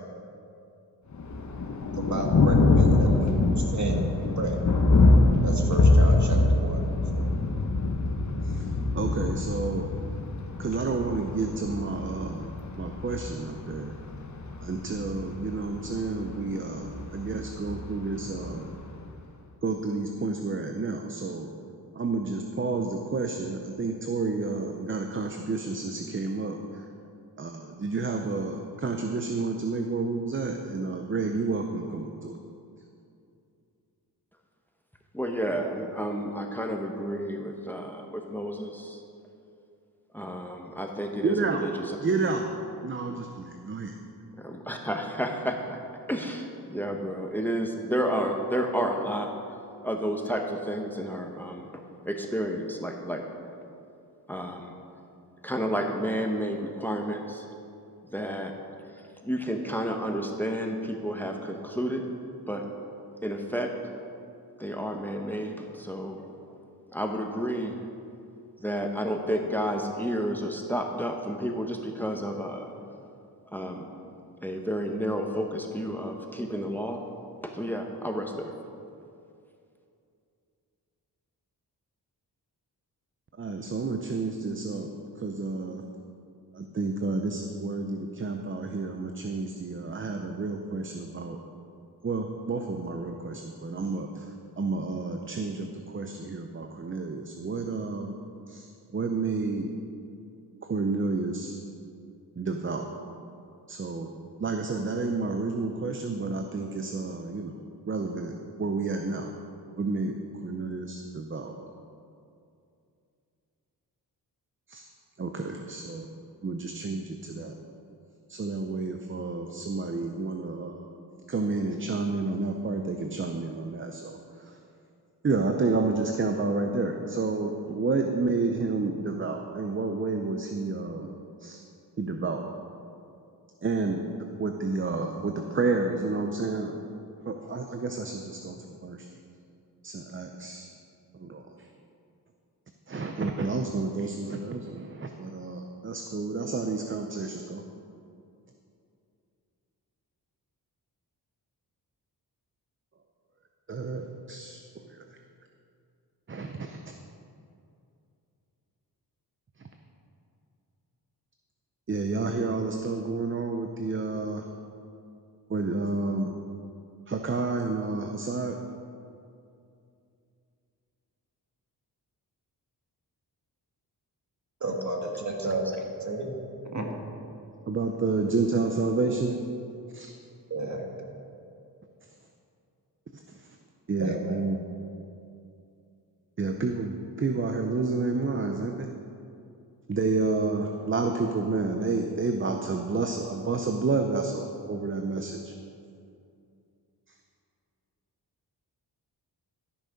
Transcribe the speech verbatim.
The Bible recommends that we stand and pray. That's First John chapter one. Okay, so, because I don't want to get to my uh, my question up there until, you know what I'm saying, we, uh, I guess, go through this, uh, go through these points we're at now. So I'm going to just pause the question. I think Tori uh, got a contribution since he came up. Uh, did you have a contribution you wanted to make where we was at? And uh, Greg, you're welcome to come up to it. Well, yeah, um, I kind of agree with uh, with Moses. Um, I think it Get is out. a religious. Get out. No, just go ahead. Yeah, bro. It is. There are there are a lot of those types of things in our um, experience, like like um, kind of like man-made requirements that you can kind of understand. People have concluded, but in effect, they are man-made. So I would agree that I don't think God's ears are stopped up from people just because of a, um, a very narrow focused view of keeping the law. So yeah, I'll rest there. All right, so I'm gonna change this up because uh, I think uh, this is worthy to camp out here. I'm gonna change the, uh, I had a real question about, well, both of them are real questions, but I'm gonna, I'm gonna uh, change up the question here about Cornelius. What, uh, what made Cornelius devout? So, like I said, that ain't my original question, but I think it's, uh, you know, relevant where we at now. What made Cornelius devout? Okay, so we'll just change it to that. So that way, if uh, somebody wanna uh, come in and chime in on that part, they can chime in on that. So, yeah, I think I'm gonna just camp out right there. So, what made him devout? In what way was he uh, he devout? And with the uh, with the prayers, you know what I'm saying? I, I guess I should just go to the verse. It's in Acts. Hold on. I was gonna go somewhere else, but uh, that's cool. That's how these conversations go. Acts. Yeah, y'all hear all the stuff going on with the uh, with um, Hakai and uh, Hassad? About the Gentile About the Gentile salvation? Yeah. Yeah, man. Yeah, people people out here losing their minds, ain't they? They uh a lot of people, man, they they about to bust a bust a blood vessel over that message.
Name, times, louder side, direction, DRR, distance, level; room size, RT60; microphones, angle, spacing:
Thunder, 1.1-19.1, left 2 dB, 45° left, 1.0 m, -25 dB
voice 1, 2.0-4.1 4.4-4.6 5.4-6.8 7.1-7.3 174.6-176.3 176.7-176.9 180.5-180.9 184.0-184.4, right 2 dB, 45° right, 2 dB, 1.6 m, -31 dB
voice 2, 8.4-9.9 10.6-12.5 12.8-13.9 14.6-18.8 19.6-21.5 21.9-26.9 27.4-32.4 41.2-41.6 42.0-42.4 42.8-43.9 83.4-84.9 85.2-85.8 86.5-91.4 92.0-94.3 94.6-98.1 98.5-99.7 100.7-101.6 102.4-102.9 103.7-104.1 104.4-107.6 107.9-108.3 108.6-109.3 109.8-110.1 110.4-111.5 114.7-114.9 115.2-116.1 116.4-117.5 118.3-120.9 121.3-124.6 125.2-131.1 131.4-131.6 132.0-132.4 133.6-136.8 137.3-138.6 138.8-139.1 139.8-140.7 141.1-141.7 142.9-147.6 153.7-154.6 154.9-155.0 156.3-156.9 161.9-164.5 165.5-166.3 167.1-168.6 177.7-179.3 179.9-180.1 183.1-183.5 183.9-184.6 186.4-188.9 189.9-195.5, right 3 dB, 30° right, 4 dB, 0.7 m, -30 dB
voice 3, 35.1-39.0 40.1-42.0 42.2-42.4 44.4-45.8 46.1-49.3 49.8-53.2 54.3-54.7 55.4-57.5 58.1-58.5 58.9-62.0 62.5-62.6 63.2-63.7 64.6-66.6 66.9-67.8 68.6-72.7 73.5-73.9 74.4-77.1 77.4-78.5, equal, 5° left, 3 dB, 1.0 m, -31 dB
12.5 x 6.4 x 5.2 m, 2.5 s
cardioid pair, 70°, 39 cm